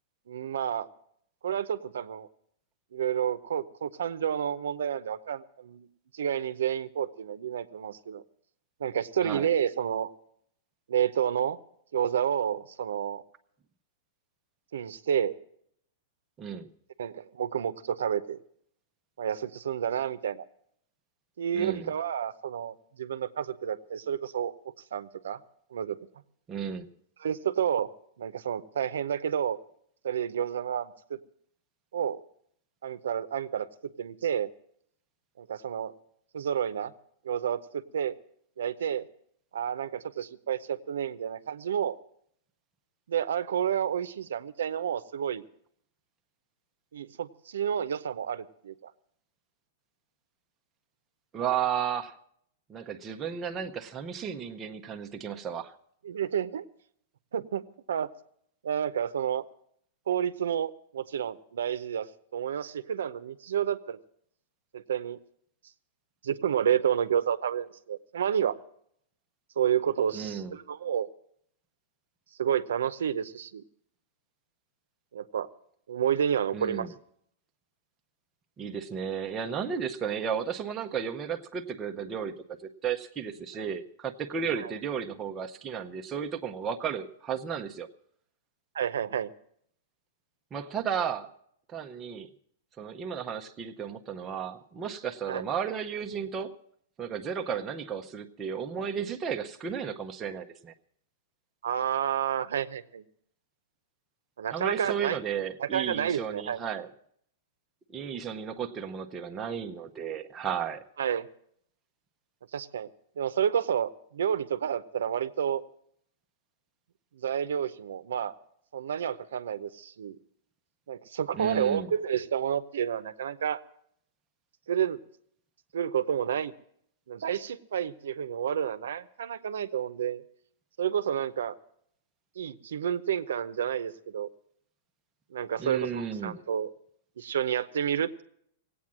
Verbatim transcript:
まあ、これはちょっと多分、いろいろ、こう、こう感情の問題なんでわかん、うん一概に全員こうっていうのは言えないと思うんですけど、なんか一人はい。で、その、冷凍の餃子を、その、チンして、うん。なんか、黙々と食べて、まあ、安く済んだな、みたいな。っていうよりかうん。は、その、自分の家族だったり、それこそ奥さんとか、彼女とか、うん。そういう人と、なんかその、大変だけど、二人で餃子のあん作っ、を、あんから、あんから作ってみて、なんかその、不揃いな餃子を作って、焼いて、ああ、なんかちょっと失敗しちゃったね、みたいな感じも、で、あれ、これは美味しいじゃん、みたいのも、すごい、いい、そっちの良さもあるっていうか。うわあ、なんか自分がなんか寂しい人間に感じてきましたわ。なんかその、効率ももちろん大事だと思いますし、普段の日常だったら絶対に自分も冷凍の餃子を食べるんですけど、たまにはそういうことをうするん。のもすごい楽しいですし、やっぱ思い出には残ります。うん。いいですね。いや、なんでですかね。いや、私もなんか嫁が作ってくれた料理とか絶対好きですし、買ってくるよりって料理の方が好きなんで、そういうとこもわかるはずなんですよ。はいはいはい。まあ、ただ、単に、その今の話聞いてて思ったのは、もしかしたらはい。周りの友人と、なんかゼロから何かをするっていう思い出自体が少ないのかもしれないですね。あー、はいはいはい。なあかまりそういうなかない、ので、なかなかいいないですね。印象に、はい。はい、いい印象に残ってるものっていうのがないので、はい。はい。確かに。でもそれこそ、料理とかだったら割と材料費も、まあ、そんなにはかかんないですし、なんかそこうまで大ん。崩れしたものっていうのはなかなか作る、作ることもない、大失敗っていうふうに終わるのはなかなかないと思うんで、それこそなんか、いい気分転換じゃないですけど、なんかうそれこそ奥さんん。と一緒にやってみる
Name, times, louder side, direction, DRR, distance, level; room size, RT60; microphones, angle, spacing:
voice 1, 0.3-0.9 1.4-2.3 2.9-5.9 6.1-8.2 8.8-10.1 10.9-11.6 11.9-13.2 14.7-15.4 17.0-18.4 19.2-20.4 21.4-24.5 24.9-25.4 25.7-26.0 27.2-27.9 28.2-29.6 30.0-31.2 31.9-32.2 32.8-33.7 34.0-34.5 35.4-35.9 36.3-36.9 37.2-38.2 38.6-39.1 39.5-42.0 43.1-45.4 46.9-48.9 56.0-56.6 57.3-58.1 58.6-59.4 60.1-62.1 62.3-64.0 64.7-65.2 66.2-68.6 69.6-71.1 72.4-73.6 75.1-75.5 75.9-76.9 83.6-83.7 84.6-84.7 88.7-89.3 95.3-95.4 101.6-103.0 104.4-105.2 105.6-106.6 111.0-111.3 112.5-112.9 113.2-115.6 117.1-118.3 118.7-120.2 120.9-123.6 124.7-125.0 125.7-126.5 127.1-130.2 130.8-131.5 132.4-134.3 135.3-136.7 137.2-138.2, right 9 dB, 90° right, 12 dB, 0.7 m, -30 dB
voice 2, 16.4-16.7 21.5-21.9 26.5-26.9 51.3-52.2 52.7-55.7 70.1-70.6 76.5-76.9 78.6-87.9 90.5-91.3 91.7-92.3 92.8-96.5 97.0-100.7 104.5-106.9 107.9-110.8 121.3-121.9 135.6-136.4, right 7 dB, 15° right, 4 dB, 0.6 m, -34 dB
17.5 x 8.6 x 7.4 m, 0.69 s
supercardioid pair, 165°, 0 cm